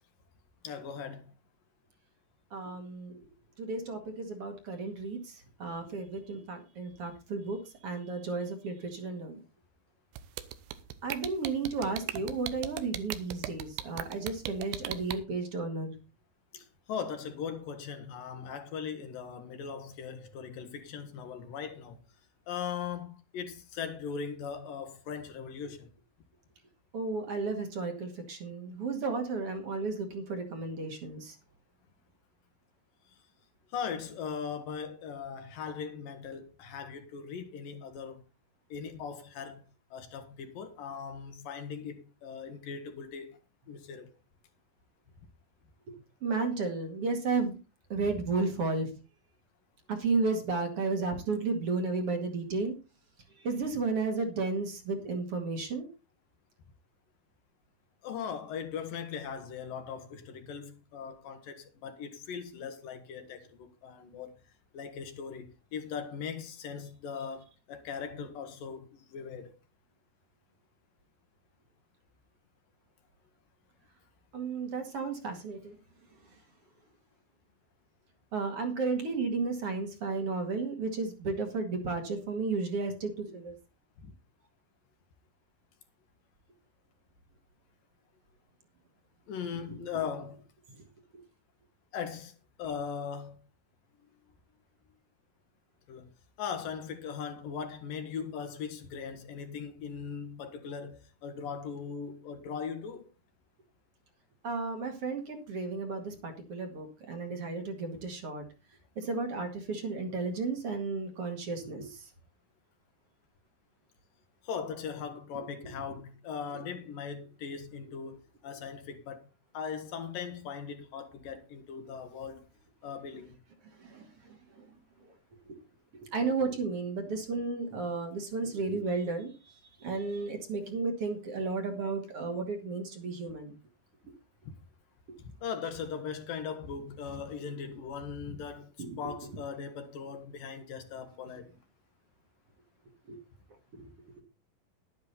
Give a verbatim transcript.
Yeah, go ahead. Um, today's topic is about current reads, uh, favorite impact, impactful books, and the joys of literature and learning. I've been meaning to ask you, what are you reading these days? Uh, I just finished a real page turner. Oh, that's a good question. I'm actually in the middle of a historical fiction novel right now. Um, it's set during the uh, French Revolution. Oh, I love historical fiction. Who's the author? I'm always looking for recommendations. Hi, it's uh, by uh, Hilary Mantel. Have you to read any other any of her uh, stuff before? Um, finding it uh, incredibly miserable. Mantle. Yes, I've read Wolf Hall a few years back. I was absolutely blown away by the detail. Is this one as a dense with information? Uh, it definitely has a lot of historical uh, context, but it feels less like a textbook and more like a story. If that makes sense, the uh, character are so vivid. Um, that sounds fascinating. Uh, I'm currently reading a science fi novel, which is a bit of a departure for me. Usually, I stick to thrillers. Mm, uh, it's uh, thriller. Ah, scientific hunt. What made you uh, switch grants? Anything in particular uh, draw to uh, draw you to? Uh, my friend kept raving about this particular book, and I decided to give it a shot. It's about artificial intelligence and consciousness. Oh, that's a hard topic. How uh, dip my taste into uh, scientific, but I sometimes find it hard to get into the world uh, building. I know what you mean, but this one, uh, this one's really well done, and it's making me think a lot about uh, what it means to be human. Uh, that's uh, the best kind of book, uh, isn't it? One that sparks a deeper thought behind just a polite.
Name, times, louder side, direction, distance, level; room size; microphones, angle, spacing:
voice 1, 0.6-1.3 16.5-22.0 22.5-25.9 33.7-38.2 38.7-39.6 39.9-43.4 43.7-44.1 58.0-64.3 64.7-69.5 84.0-84.1 89.3-90.4 91.9-92.3 92.6-93.4 95.9-96.1 96.4-103.1 114.4-119.3 119.5-122.5 122.8-123.3 135.4-138.7 139.0-141.5, left 6 dB, 70° left, 3.1 m, -39 dB
voice 2, 2.5-3.3 3.6-9.4 11.0-15.9 26.9-31.4 45.9-46.0 46.2-47.6 47.9-48.9 49.9-52.8 53.4-55.9 74.3-75.8 78.3-83.6 89.5-89.8 90.7-90.8 104.4-108.5 109.0-112.1 115.4-115.7 123.8-124.6 125.5-125.6 126.1-129.5 129.8-133.6 138.8-139.0 143.1-143.2 143.7-143.8, right 3 dB, 45° right, 2.6 m, -33 dB
sound 1, 10.2-15.1, right 12 dB, 90° right, 2.8 m, -37 dB
11.5 x 10.5 x 4.2 m
omnidirectional pair, 4.2 m